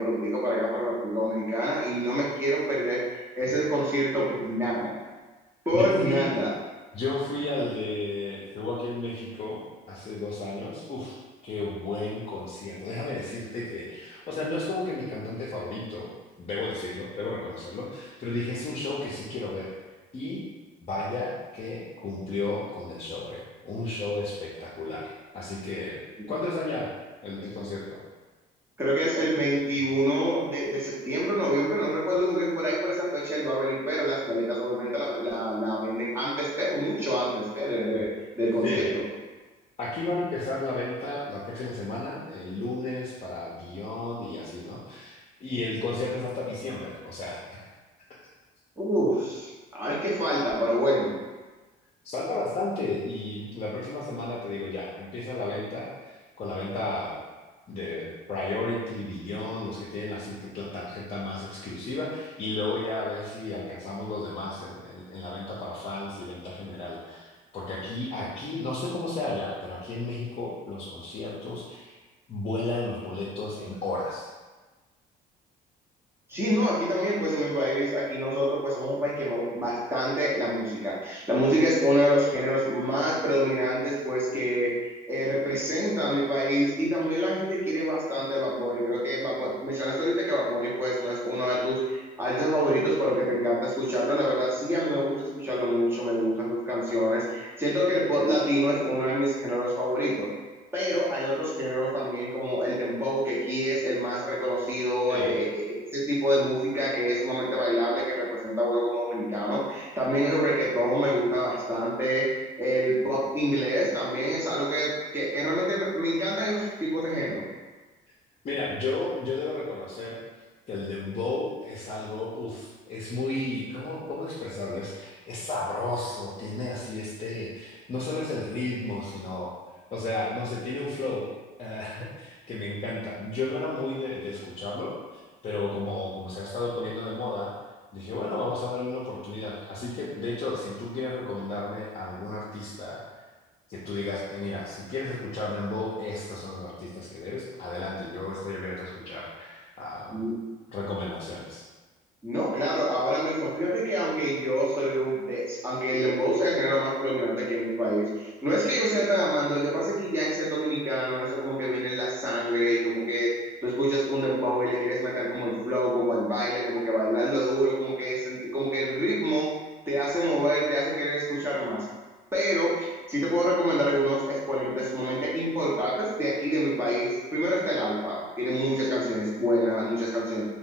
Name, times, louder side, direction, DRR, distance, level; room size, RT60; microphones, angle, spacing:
voice 1, 0.0-3.0 3.3-5.0 5.7-6.5 28.8-38.1 38.4-39.0 48.8-51.1 76.3-84.7 85.1-100.3 100.7-112.3 112.6-117.4 150.1-150.4 152.2-163.3 163.6-169.5 169.9-171.8 172.3-180.4, equal, 15° right, -6 dB, 1.0 m, -27 dB
voice 2, 5.7-6.3 6.9-11.1 11.4-16.1 16.4-19.7 20.1-20.4 20.8-26.0 26.3-26.9 27.2-28.0 38.6-38.9 39.8-47.4 52.0-57.2 57.7-72.0 72.3-74.3 105.1-105.3 118.4-120.2 120.7-129.5 129.9-131.3 131.6-137.5 137.9-143.2 143.7-150.2 150.7-151.6, left 2 dB, 40° left, -6 dB, 0.7 m, -33 dB
2.5 x 2.4 x 3.7 m, 1.2 s
cardioid pair, 110°, 17 cm